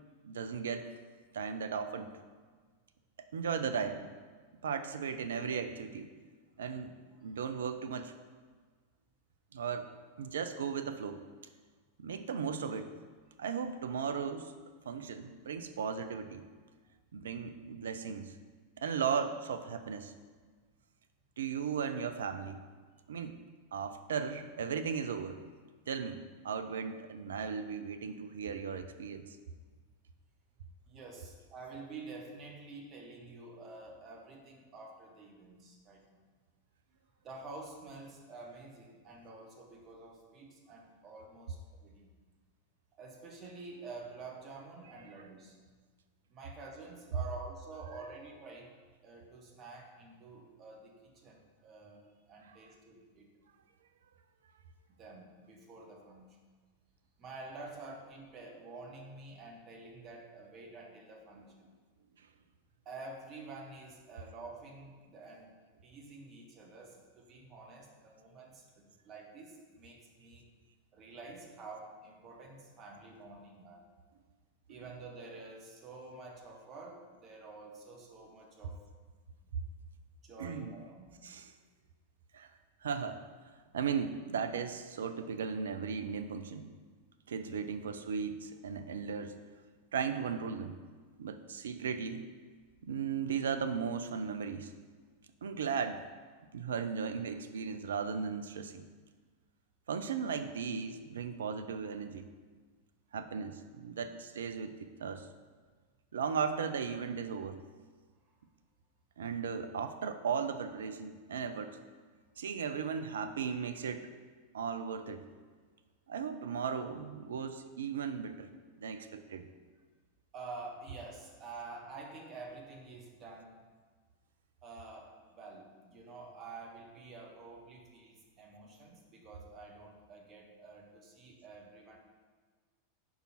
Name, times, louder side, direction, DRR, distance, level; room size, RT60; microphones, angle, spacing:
voice 1, 0.2-0.9 1.3-2.1 3.3-4.1 4.6-6.1 6.6-6.9 7.2-8.1 9.5-9.9 10.2-11.2 12.0-12.9 13.4-14.5 14.9-16.5 17.1-18.3 18.8-20.1 21.4-22.6 23.1-23.4 23.7-25.4 25.9-29.4 74.7-74.8 80.4-80.8 81.2-81.5 82.3-82.5 82.8-83.2 83.7-86.7 87.3-89.4 89.9-90.8 91.2-92.2 92.8-94.7 95.4-96.0 96.5-98.9 99.9-102.3 103.1-105.3 106.1-107.6 109.2-111.8 112.4-114.1 114.5-115.2 116.1-118.5 118.8-119.4, right 6 dB, 65° right, 9 dB, 0.4 m, -36 dB
voice 2, 30.9-36.2 37.2-42.1 43.0-45.6 46.3-48.8 49.0-53.3 55.0-56.4 57.2-61.7 62.8-65.5 65.8-70.5 70.9-73.9 74.7-78.8 80.2-81.2 108.2-108.3 120.3-123.5 124.6-132.0, right 3 dB, 30° right, 1 dB, 1.2 m, -49 dB
5.1 x 4.7 x 5.8 m, 1.5 s
figure-of-eight pair, 90°, 0 cm